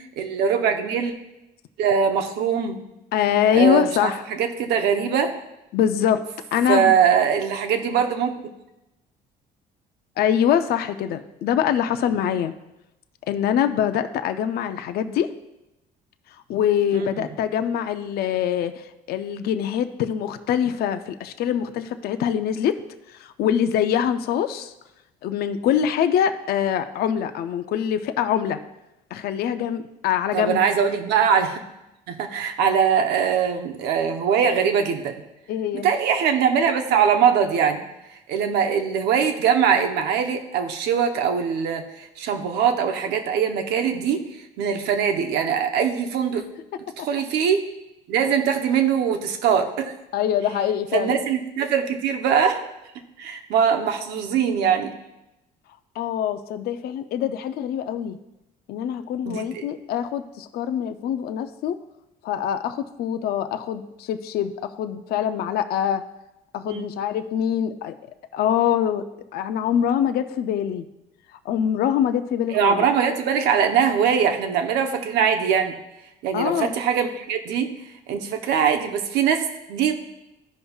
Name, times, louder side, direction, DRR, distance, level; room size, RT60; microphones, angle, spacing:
voice 1, 0.2-1.1 1.8-2.8 3.5-5.3 6.7-8.3 16.9-17.2 30.3-31.6 32.1-35.2 35.7-37.8 38.3-44.2 44.6-46.4 47.0-47.6 48.1-49.9 50.9-52.6 53.2-54.9 59.3-59.6 66.7-66.9 72.5-75.7 76.2-77.7 78.1-79.9, right 7 dB, 85° right, 5 dB, 0.9 m, -22 dB
voice 2, 3.1-4.2 5.7-6.2 6.5-6.9 10.2-12.5 13.3-15.3 16.5-22.7 23.1-24.7 25.2-28.6 29.1-30.6 35.5-35.9 50.1-51.2 56.0-58.2 58.7-61.8 62.2-66.0 66.5-67.9 68.3-69.0 69.3-70.8 71.5-72.8 76.3-76.7, left 9 dB, 65° left, 9 dB, 0.5 m, -24 dB
14.0 x 5.3 x 2.3 m, 0.91 s
cardioid pair, 110°, 17 cm